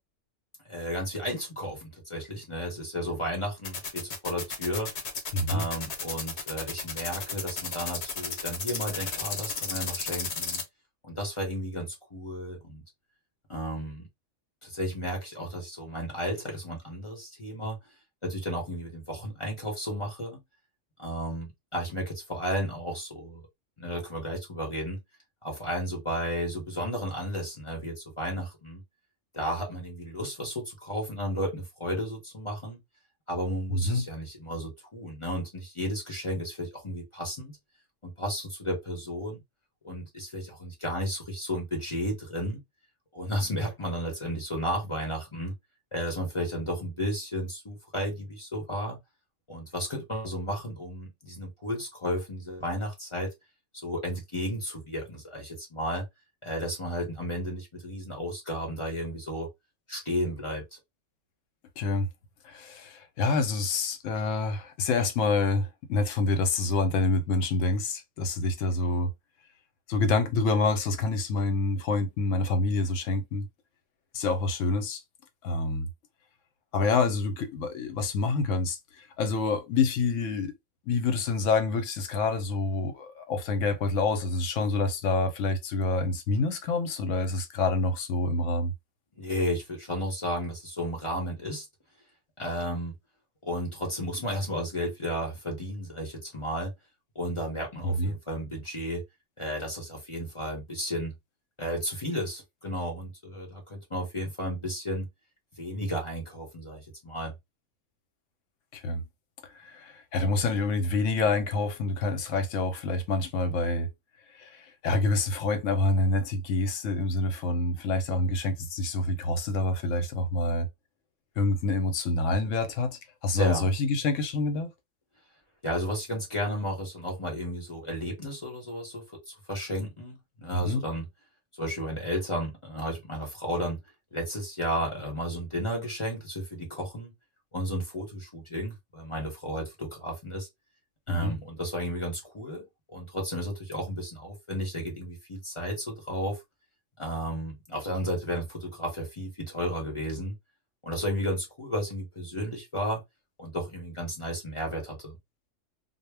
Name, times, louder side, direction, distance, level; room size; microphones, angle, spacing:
voice 1, 0.6-4.9 5.5-10.6 11.0-12.8 13.5-14.1 14.6-17.8 18.2-20.4 21.0-23.4 23.8-25.0 25.4-28.8 29.3-32.8 33.3-37.6 38.0-39.4 39.8-42.6 43.1-45.6 45.9-49.0 49.5-53.3 53.8-56.1 56.4-59.5 59.9-60.8 89.2-91.7 92.4-92.9 93.4-96.7 97.1-99.0 99.4-101.1 101.6-105.1 105.6-107.3 123.3-123.7 125.6-131.1 131.6-133.8 134.1-137.1 137.5-140.5 141.1-142.6 142.9-146.4 147.0-150.4 150.8-153.0 153.4-155.2, equal, 30° left, 0.7 m, -33 dB
sound 1, 3.6-10.6, left 5 dB, 60° left, 1.0 m, -33 dB
voice 2, 5.3-5.6 33.7-34.1 61.8-62.1 62.4-69.1 69.9-73.5 74.1-75.0 75.4-75.9 76.7-80.5 80.9-88.7 97.8-98.2 108.7-109.0 109.4-113.9 114.4-120.7 121.4-124.7 130.5-130.8 141.1-141.4, left 3 dB, 85° left, 1.0 m, -27 dB
2.1 x 2.0 x 3.3 m
omnidirectional pair, 1.3 m